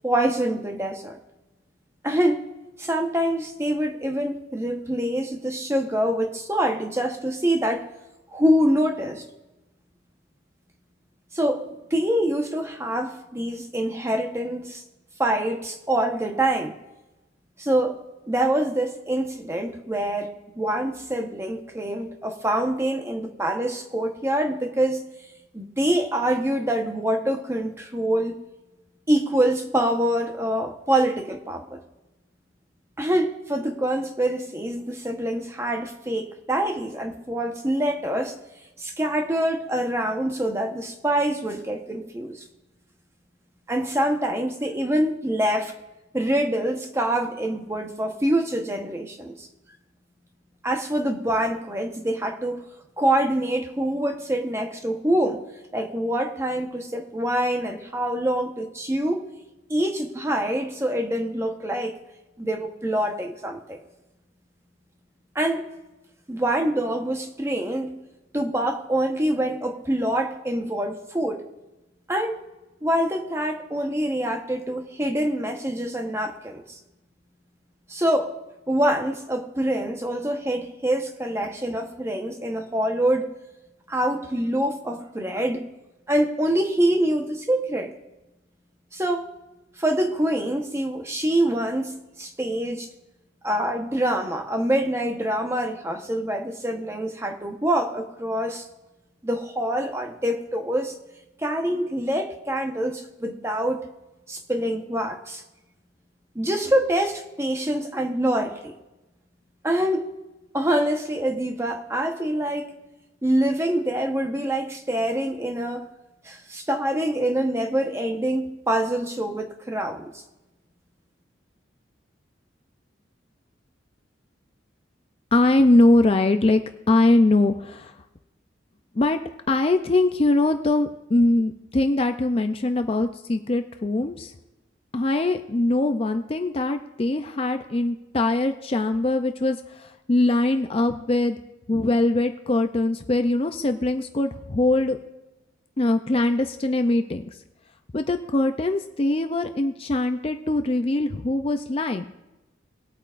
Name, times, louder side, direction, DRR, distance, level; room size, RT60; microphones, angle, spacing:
voice 1, 0.0-1.2 2.0-2.5 2.8-7.9 8.3-9.2 11.3-14.8 15.2-16.7 17.6-18.0 18.3-20.3 20.6-25.1 25.5-28.3 29.1-31.8 33.0-38.4 38.8-42.4 43.7-45.7 46.1-49.5 50.6-52.6 53.0-55.4 55.7-59.3 59.7-62.0 62.4-63.8 65.3-65.7 66.3-68.0 68.3-71.4 72.1-72.4 72.8-76.8 77.9-78.3 78.7-83.3 83.9-85.7 86.1-87.9 88.9-89.3 89.8-92.9 93.4-98.6 99.2-100.9 101.4-103.9 104.3-105.4 106.3-108.7 109.6-110.1 110.5-112.7 113.2-115.9 116.2-120.1, right 1 dB, 15° right, 3 dB, 1.0 m, -25 dB
voice 2, 125.3-126.6 126.9-127.9 128.9-129.2 129.5-134.3 134.9-141.4 141.7-145.0 145.8-147.2 147.9-152.1, left 2 dB, 30° left, 8 dB, 0.4 m, -22 dB
20.0 x 8.6 x 2.5 m, 1.0 s
head